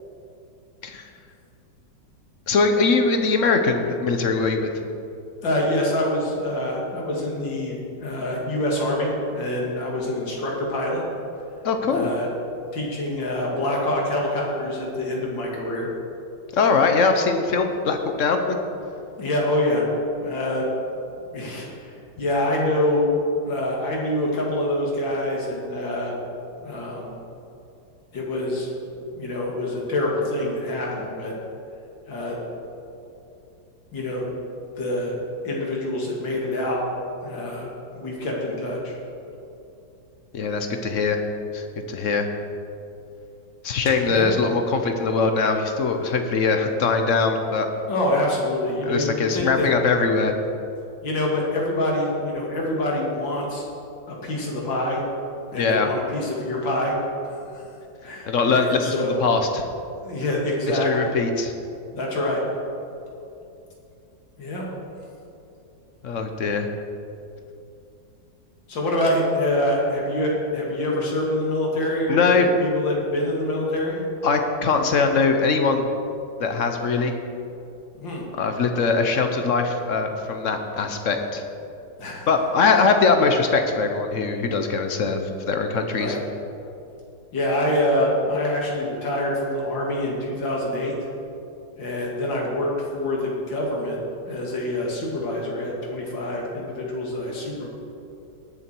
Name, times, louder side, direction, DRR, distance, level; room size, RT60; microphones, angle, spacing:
voice 1, 2.5-4.7 11.6-12.1 16.5-18.6 40.3-41.2 41.5-42.3 43.6-47.7 48.9-50.3 55.6-55.9 58.3-59.7 60.8-61.5 66.0-66.7 72.1-72.5 74.2-75.9 76.4-77.1 78.3-81.4 82.3-85.2 85.5-86.2, left 4 dB, 50° left, 5 dB, 1.0 m, -21 dB
voice 2, 5.4-11.0 11.9-12.3 12.7-15.9 19.2-19.9 20.2-20.7 21.3-23.1 23.5-26.2 26.6-27.1 28.1-28.7 29.1-31.3 32.1-32.4 33.9-34.3 34.8-35.2 35.4-36.8 37.2-37.7 37.9-38.9 44.1-44.3 47.9-49.7 51.0-53.7 54.1-55.0 55.5-57.0 57.2-57.6 58.0-59.2 60.0-61.1 61.9-62.4 64.4-64.6 68.7-74.0 78.0-78.2 82.0-82.3 85.9-86.2 87.3-90.9 91.8-94.0 94.3-97.7, left 1 dB, 75° left, -2 dB, 2.9 m, -26 dB
19.0 x 7.0 x 4.6 m, 2.7 s
omnidirectional pair, 2.1 m